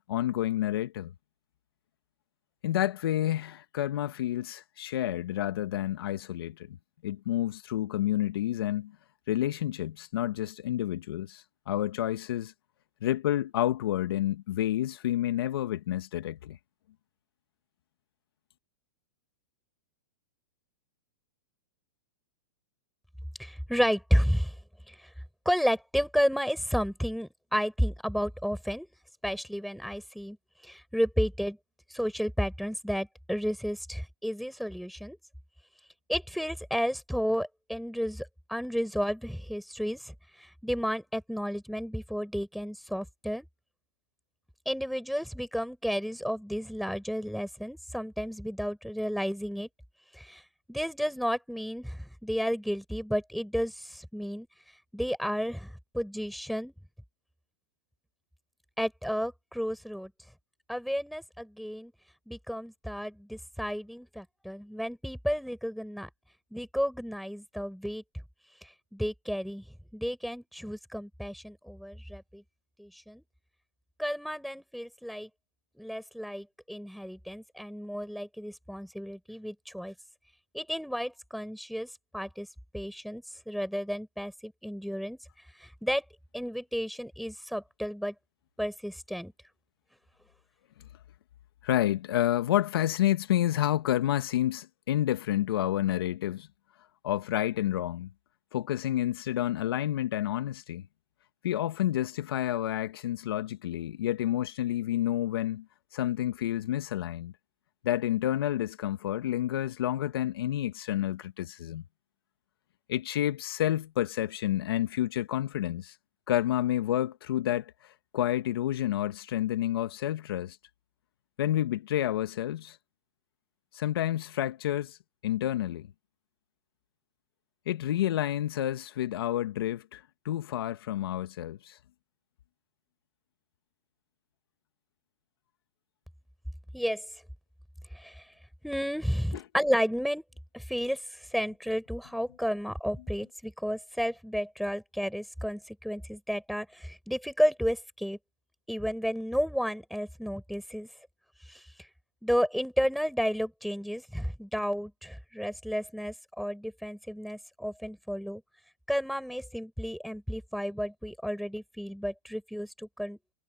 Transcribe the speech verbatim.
ongoing narrative. In that way, karma feels shared rather than isolated. It moves through communities and relationships, not just individuals. Our choices ripple outward in ways we may never witness directly. Right. Collective karma is something I think about often, especially when I see repeated social patterns that resist easy solutions. It feels as though unres- unresolved histories demand acknowledgement before they can soften. Individuals become carriers of these larger lessons, sometimes without realizing it. This does not mean they are guilty, but it does mean they are positioned at a crossroads. Awareness again becomes the deciding factor. When people recognize, recognize the weight they carry, they can choose compassion over repetition. Karma then feels like less like inheritance and more like responsibility with choice. It invites conscious participations rather than passive endurance. That invitation is subtle but persistent. Right. Uh, what fascinates me is how karma seems indifferent to our narratives of right and wrong, focusing instead on alignment and honesty. We often justify our actions logically, yet emotionally we know when something feels misaligned. That internal discomfort lingers longer than any external criticism. It shapes self perception and future confidence. Karma may work through that quiet erosion or strengthening of self trust. When we betray ourselves, sometimes fractures internally. It realigns us with our drift too far from ourselves. Yes. Hmm. Alignment feels central to how karma operates because self betrayal carries consequences that are difficult to escape even when no one else notices. The internal dialogue changes, doubt, restlessness, or defensiveness often follow. Karma may simply amplify what we already feel but refuse to confront.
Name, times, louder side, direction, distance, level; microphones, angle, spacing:
voice 1, 0.1-1.1 2.6-6.8 7.0-8.9 9.3-12.5 13.0-16.6 91.6-96.5 97.0-98.1 98.5-100.9 101.4-105.6 105.9-107.3 107.8-111.8 112.9-116.0 116.3-120.6 121.4-122.8 123.7-125.0 125.2-125.9 127.7-131.8, left 12 dB, 70° left, 1.8 m, -29 dB
voice 2, 23.4-24.5 24.9-25.0 25.4-28.9 29.2-30.4 30.6-31.6 31.9-35.2 36.1-40.1 40.4-43.5 44.7-49.7 50.1-50.4 50.7-54.5 54.9-56.7 58.8-60.1 60.7-61.9 62.3-66.1 66.5-68.0 68.9-69.6 69.9-72.4 72.8-73.2 74.0-75.3 75.8-79.9 80.5-81.9 82.1-82.5 82.7-85.2 85.6-86.0 86.3-88.1 88.6-89.3 136.7-137.1 137.9-138.2 138.6-140.2 140.5-141.0 141.3-148.2 148.7-150.9 151.5-151.6 152.2-158.4 158.9-163.2, equal, ahead, 6.2 m, -32 dB
hypercardioid pair, 130°, 13 cm